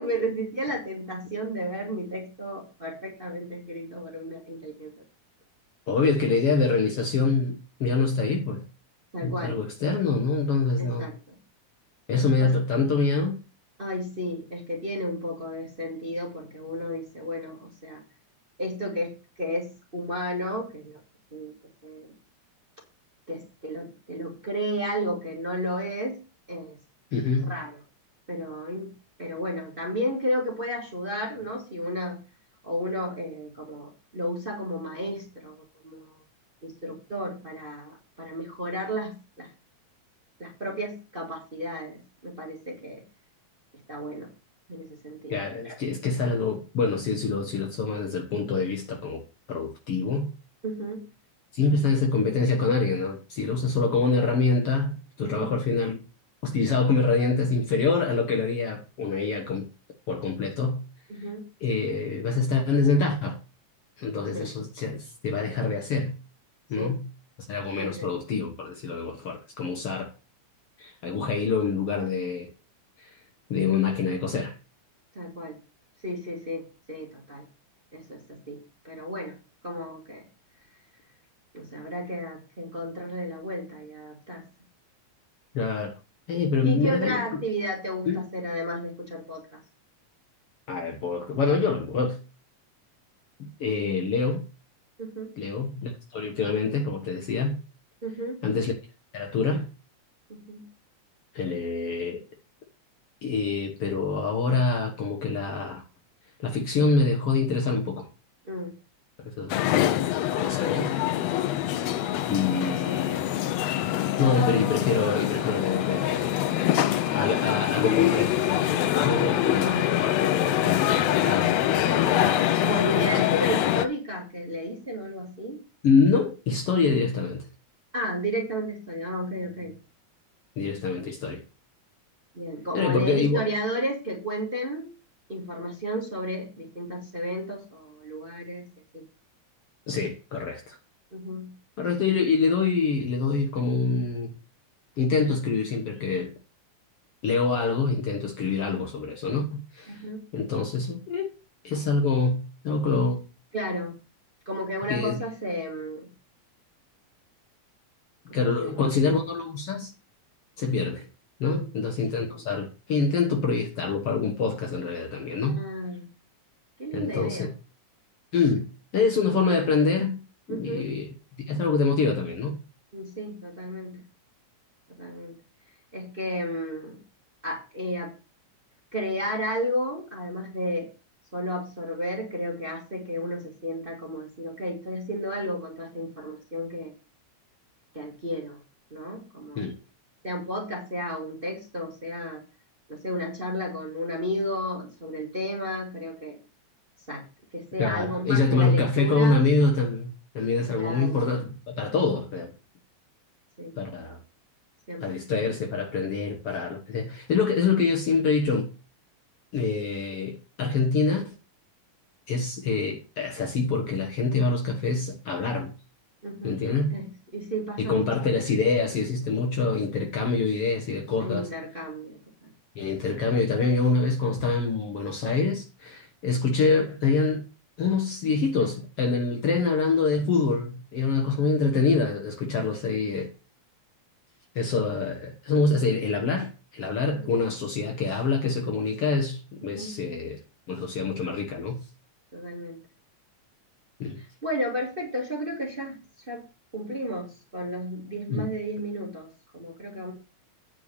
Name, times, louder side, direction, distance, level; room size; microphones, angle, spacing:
voice 1, 0.0-4.9 9.1-9.6 10.8-11.2 12.4-12.6 13.8-18.0 18.6-21.0 21.3-21.5 21.8-22.1 23.3-26.2 26.5-26.8 27.4-27.8 28.3-28.9 29.2-32.2 32.6-36.2 36.6-39.5 40.4-43.0 43.9-44.3 44.7-45.8 50.6-51.0 55.2-55.5 61.1-61.4 64.3-64.5 66.8-67.0 67.8-68.1 75.1-75.6 76.0-77.5 77.9-79.4 79.6-80.3 81.5-84.5 86.6-89.6 95.0-95.3 98.0-98.4 100.3-100.7 108.5-108.8 119.7-119.9 122.6-125.6 127.9-129.8 130.9-131.1 132.3-134.9 135.3-138.7 138.9-139.0 141.1-141.5 149.9-150.2 153.5-153.9 154.4-156.1 158.3-158.8 161.5-161.7 162.3-162.4 165.4-166.1 166.8-167.5 170.5-170.9 172.9-174.0 175.0-175.4 175.9-177.0 177.4-178.1 178.9-180.9 181.3-186.9 187.9-188.6 188.9-189.6 190.2-192.4 192.9-196.4 197.1-197.2 197.5-199.5 200.7-201.3 203.6-203.7 204.9-205.2 216.2-216.6 216.9-218.3 221.2-222.5 237.1-237.2 239.6-240.0 242.3-242.8 244.2-246.0 246.3-246.4 246.7-249.3 249.5-250.1, equal, 20° right, 1.6 m, -33 dB
voice 2, 5.9-8.6 9.2-11.1 12.1-13.4 27.1-27.5 45.3-50.3 51.5-56.0 56.4-59.7 60.1-60.8 61.6-63.4 64.0-66.2 66.7-67.0 67.5-70.1 70.8-72.5 73.0-73.1 73.5-74.5 85.5-86.0 86.3-87.2 88.1-88.2 90.7-92.2 93.4-94.4 95.4-97.6 98.4-98.7 99.1-99.7 101.3-102.2 103.2-105.8 106.4-108.1 109.2-110.9 112.3-113.3 114.2-116.4 117.1-123.2 125.8-127.4 130.6-131.4 132.7-133.5 139.9-140.8 141.8-144.3 145.0-146.3 147.2-150.0 150.3-151.3 151.6-153.2 154.9-155.2 158.3-159.9 160.6-161.1 161.4-165.6 166.9-167.5 168.3-168.7 168.9-170.2 170.5-171.1 171.5-172.6 189.6-189.8 197.8-202.5 203.8-204.2 205.0-208.7 209.5-211.3 212.3-215.7 216.4-217.0 217.8-221.5 222.8-227.5 227.8-233.3 234.6-240.4 240.7-241.8 244.0-244.2 248.3-248.5, left 4 dB, 55° left, 2.1 m, -26 dB
sound 1, 109.5-123.9, left 13 dB, 75° left, 1.6 m, -24 dB
9.2 x 4.8 x 6.8 m
omnidirectional pair, 3.4 m